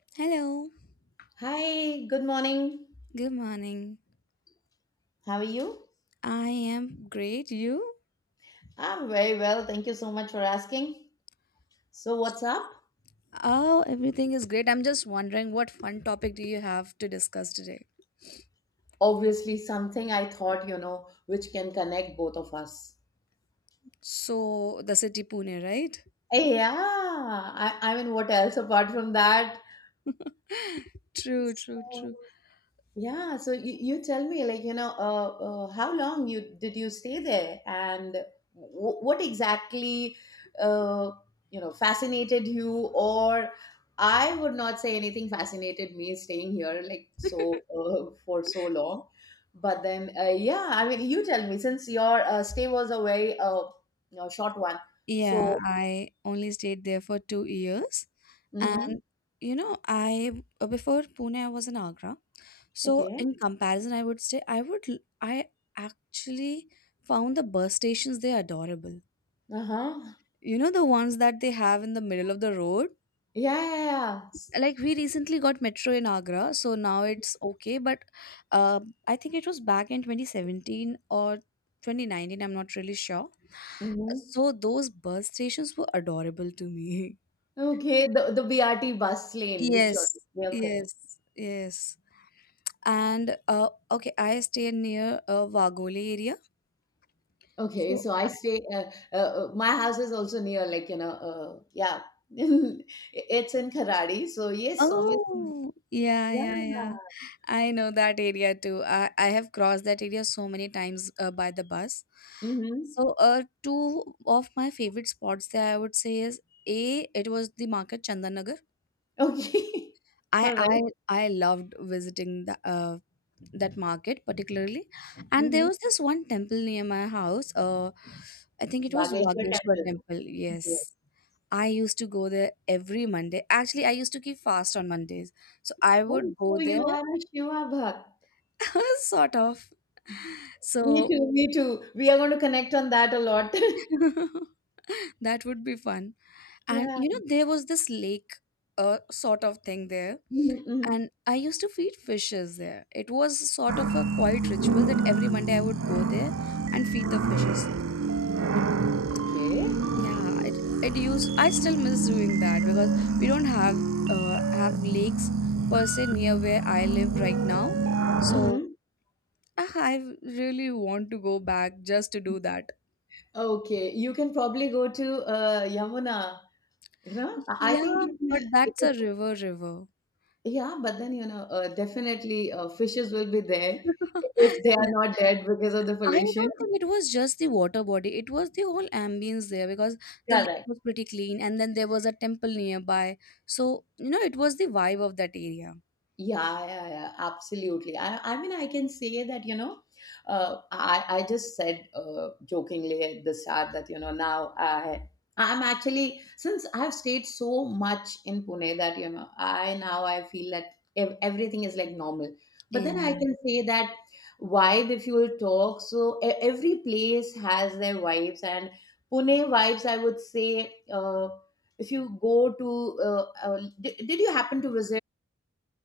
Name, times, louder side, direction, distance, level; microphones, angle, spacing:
voice 1, 0.1-0.7 3.1-4.0 6.2-8.0 13.3-17.8 18.2-18.4 24.0-26.0 30.1-30.2 30.5-30.9 31.1-32.3 47.2-47.5 48.5-48.7 55.1-58.0 58.6-59.0 59.4-62.2 62.4-65.5 65.8-66.6 67.1-69.0 70.4-72.9 74.5-81.4 81.8-87.1 89.6-90.1 90.5-90.9 91.4-91.9 92.8-96.4 97.9-98.0 104.8-112.5 113.0-116.4 116.7-118.6 120.3-123.0 123.4-130.7 131.5-135.3 135.6-137.0 138.6-139.6 140.1-141.1 143.8-144.5 144.9-148.2 148.8-150.2 150.8-156.3 156.7-157.7 160.0-165.3 165.7-167.8 168.2-168.6 169.6-172.6 177.1-179.9 183.8-184.9 186.0-193.2 193.5-195.8 212.7-213.3, left 4 dB, 45° left, 1.2 m, -28 dB
voice 2, 1.4-2.9 5.3-5.8 8.8-11.0 12.0-12.8 19.0-22.8 26.3-29.8 31.8-32.1 33.0-38.3 38.6-41.2 41.5-49.3 49.6-53.7 54.1-54.8 55.3-55.6 58.5-59.0 63.0-63.2 69.5-70.1 73.4-74.4 83.8-84.2 87.6-90.1 90.4-90.8 97.6-105.5 106.3-107.1 112.4-112.9 119.2-119.9 120.4-120.8 125.4-125.7 128.9-129.9 130.7-130.8 136.1-138.1 140.1-140.2 140.8-143.9 146.7-147.2 150.3-151.0 159.1-159.8 168.3-168.7 173.1-176.4 177.1-178.4 178.8-178.9 180.4-183.9 184.4-186.5 190.3-190.6 196.2-205.1 205.4-212.4 212.7-218.8 219.1-221.4 221.8-225.0, left 3 dB, 15° left, 0.4 m, -28 dB
sound 1, 153.7-168.5, right 4 dB, 70° right, 0.6 m, -27 dB
head